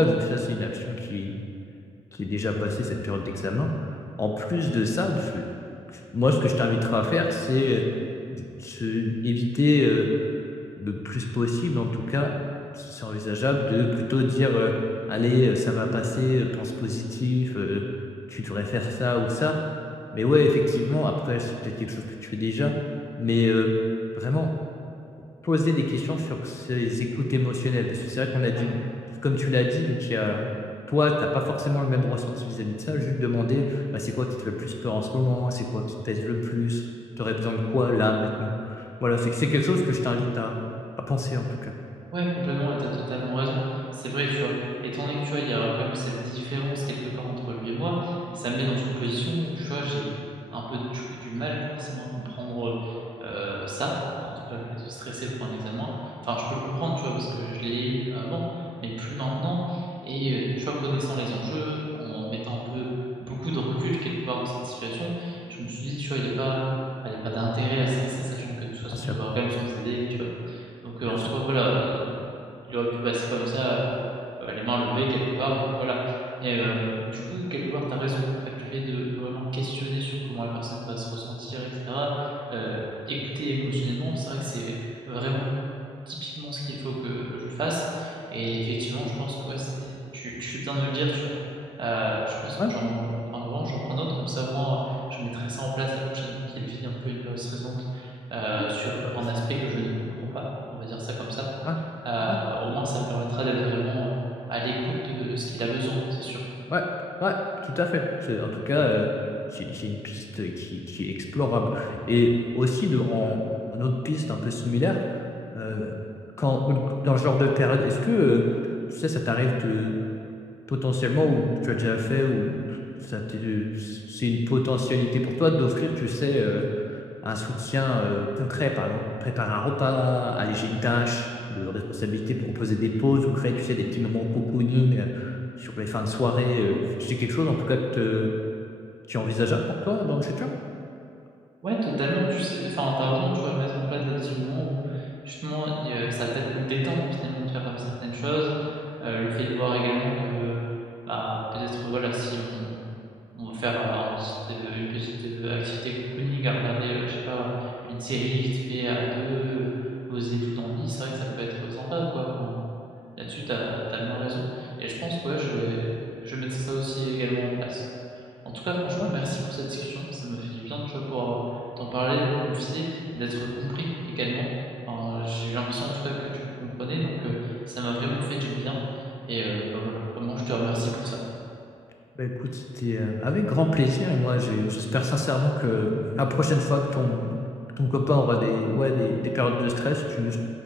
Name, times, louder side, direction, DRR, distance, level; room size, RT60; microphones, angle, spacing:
voice 1, 0.0-1.4 2.1-5.5 5.9-7.8 8.3-10.1 10.8-12.3 12.7-17.8 18.3-19.6 20.1-22.7 23.2-23.7 24.1-24.5 25.4-28.8 29.2-30.5 30.9-36.9 37.2-40.6 41.1-41.7 68.9-69.2 71.1-71.2 92.6-92.7 98.6-98.7 99.0-99.2 101.6-101.8 102.3-102.4 106.7-106.9 107.2-109.1 109.5-115.3 115.5-116.0 116.4-119.9 120.7-138.3 139.1-140.5 169.0-169.1 182.2-187.4 187.8-190.4, left 2 dB, 25° left, 3 dB, 0.5 m, -25 dB
voice 2, 42.1-50.1 50.5-66.6 67.0-72.2 72.7-73.9 74.4-85.5 86.1-100.4 100.7-101.4 102.0-104.1 104.5-106.4 141.6-150.7 151.1-152.8 153.3-162.6 163.2-165.9 166.2-167.8 168.1-174.5 174.9-181.2, right 1 dB, 45° right, -2 dB, 1.2 m, -29 dB
6.9 x 5.3 x 4.7 m, 2.6 s
wide cardioid pair, 170°, 12 cm